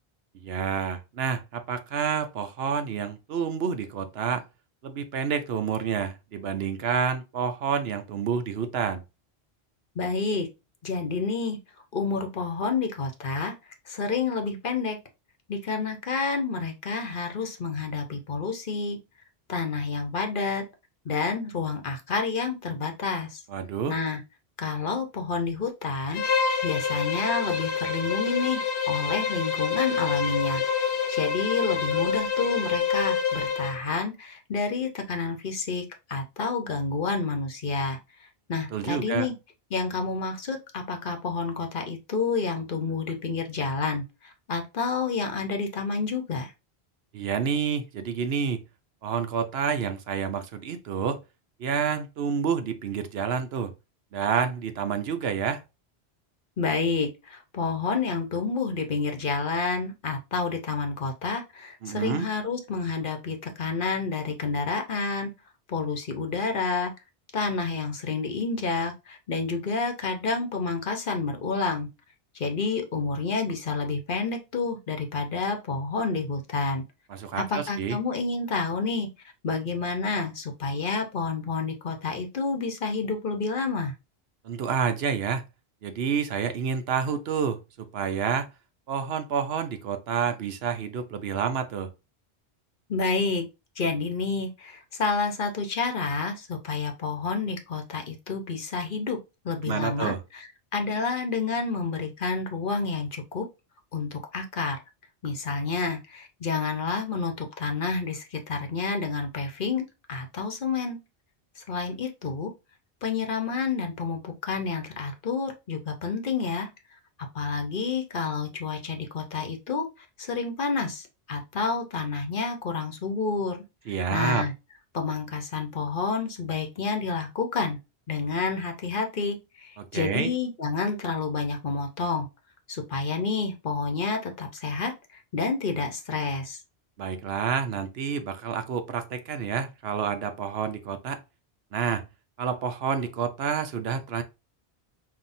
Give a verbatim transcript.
Iya. Nah, apakah pohon yang tumbuh di kota lebih pendek tuh umurnya dibandingkan pohon yang tumbuh di hutan? Baik, jadi nih, umur pohon di kota sering lebih pendek dikarenakan mereka harus menghadapi polusi, tanah yang padat, dan ruang akar yang terbatas. Waduh, Nah, kalau pohon di hutan biasanya lebih terlindungi nih oleh lingkungan alaminya. Jadi lebih mudah tuh mereka bertahan dari tekanan fisik atau gangguan manusia. Nah, betul tadi juga. nih yang kamu maksud apakah pohon kota itu yang tumbuh di pinggir jalan atau yang ada di taman juga? Iya nih, jadi gini, pohon kota yang saya maksud itu yang tumbuh di pinggir jalan tuh dan di taman juga ya. Baik, pohon yang tumbuh di pinggir jalan atau di taman kota sering Mm-mm. harus menghadapi tekanan dari kendaraan, polusi udara, tanah yang sering diinjak, dan juga kadang pemangkasan berulang. Jadi umurnya bisa lebih pendek tuh daripada pohon di hutan. Masuk akal Apakah sih. kamu ingin tahu nih bagaimana supaya pohon-pohon di kota itu bisa hidup lebih lama? Tentu aja ya. Jadi saya ingin tahu tuh supaya pohon-pohon di kota bisa hidup lebih lama tuh. Baik, jadi nih, salah satu cara supaya pohon di kota itu bisa hidup lebih Gimana lama tuh? adalah dengan memberikan ruang yang cukup untuk akar. Misalnya, janganlah menutup tanah di sekitarnya dengan paving atau semen. Selain itu, penyiraman dan pemupukan yang teratur juga penting ya. Apalagi kalau cuaca di kota itu sering panas atau tanahnya kurang subur. Nah, Siap. pemangkasan pohon sebaiknya dilakukan dengan hati-hati. Oke. Jadi, jangan terlalu banyak memotong supaya nih pohonnya tetap sehat dan tidak stres. Baiklah, nanti bakal aku praktekkan ya kalau ada pohon di kota. Nah, kalau pohon di kota sudah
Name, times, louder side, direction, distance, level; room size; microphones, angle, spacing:
voice 1, 0.3-4.4 4.8-9.0 23.5-23.9 38.7-39.3 47.1-48.6 49.0-51.2 51.6-53.7 54.1-55.6 61.8-62.3 77.1-78.0 84.4-85.4 85.8-88.5 88.9-91.9 99.6-100.2 123.9-124.5 129.8-130.3 137.0-141.2 141.7-142.0 142.4-144.2, right 7 dB, 70° right, 0.9 m, -29 dB
voice 2, 10.0-10.5 10.8-11.6 11.9-13.5 13.9-15.0 15.5-19.0 19.5-20.6 21.0-23.4 23.9-24.2 24.6-26.2 26.6-30.6 31.1-38.0 38.5-39.3 39.7-46.5 56.6-65.3 65.7-66.9 67.3-71.9 72.3-76.8 77.4-79.1 79.4-83.9 92.9-93.5 93.8-99.2 99.4-100.4 100.7-103.5 103.9-104.8 105.2-111.0 111.6-112.5 113.0-116.7 117.3-119.9 120.2-123.6 124.1-124.5 124.9-127.8 128.1-132.3 132.7-134.9 135.3-136.6, left 4 dB, 55° left, 1.0 m, -29 dB
Bowed string instrument, 26.1-33.8, left 6 dB, 75° left, 1.1 m, -27 dB
5.5 x 2.8 x 2.6 m
omnidirectional pair, 1.1 m